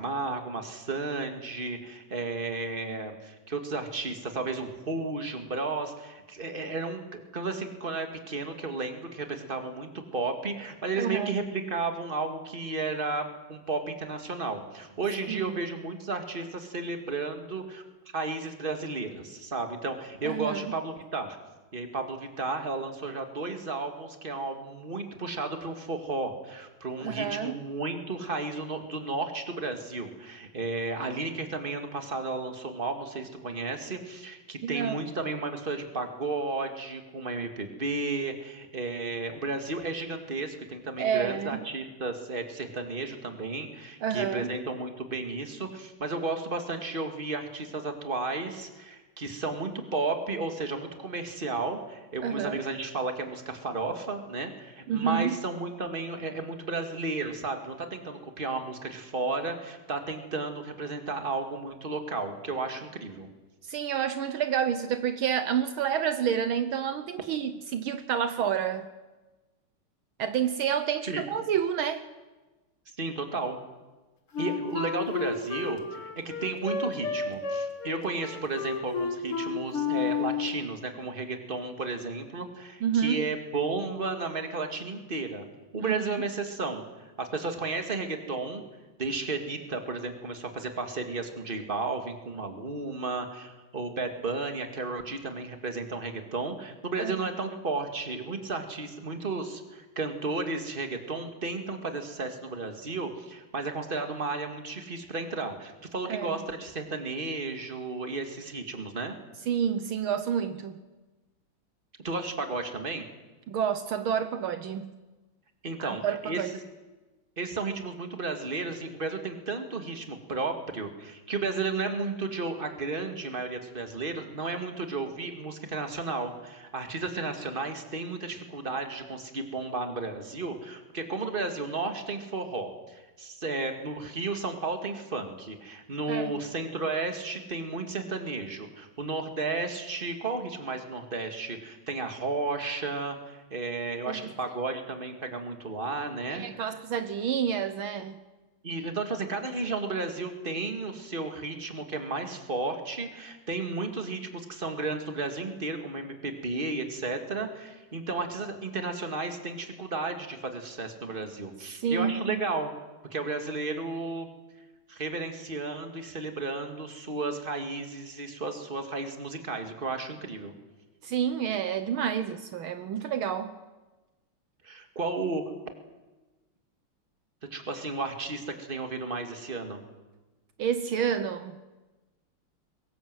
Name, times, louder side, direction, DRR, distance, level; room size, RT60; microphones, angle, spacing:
voice 1, 0.0-17.8 18.1-21.4 21.7-63.3 71.1-71.3 73.0-73.6 74.4-85.4 85.7-88.6 89.0-109.2 112.0-113.1 115.6-116.4 117.4-146.7 148.6-162.7 163.1-164.3 164.9-170.5 174.6-175.4 177.5-179.8, right 3 dB, 25° right, 5 dB, 2.2 m, -33 dB
voice 2, 11.0-11.4 15.3-15.5 20.2-20.6 27.0-27.6 34.6-35.0 41.0-41.6 44.0-44.5 52.2-52.6 54.9-55.4 63.7-68.9 70.2-72.1 82.8-83.3 85.8-85.9 97.0-97.2 106.1-106.4 109.5-110.7 113.5-114.9 115.8-116.5 136.1-136.4 144.1-144.2 146.3-148.2 161.8-162.4 171.0-173.5 180.6-181.6, right 8 dB, 70° right, 10 dB, 1.7 m, -29 dB
Wind instrument woodwind instrument, 74.3-80.6, left 5 dB, 85° left, 3.0 m, -31 dB
23.0 x 19.5 x 8.0 m, 1.2 s
omnidirectional pair, 2.4 m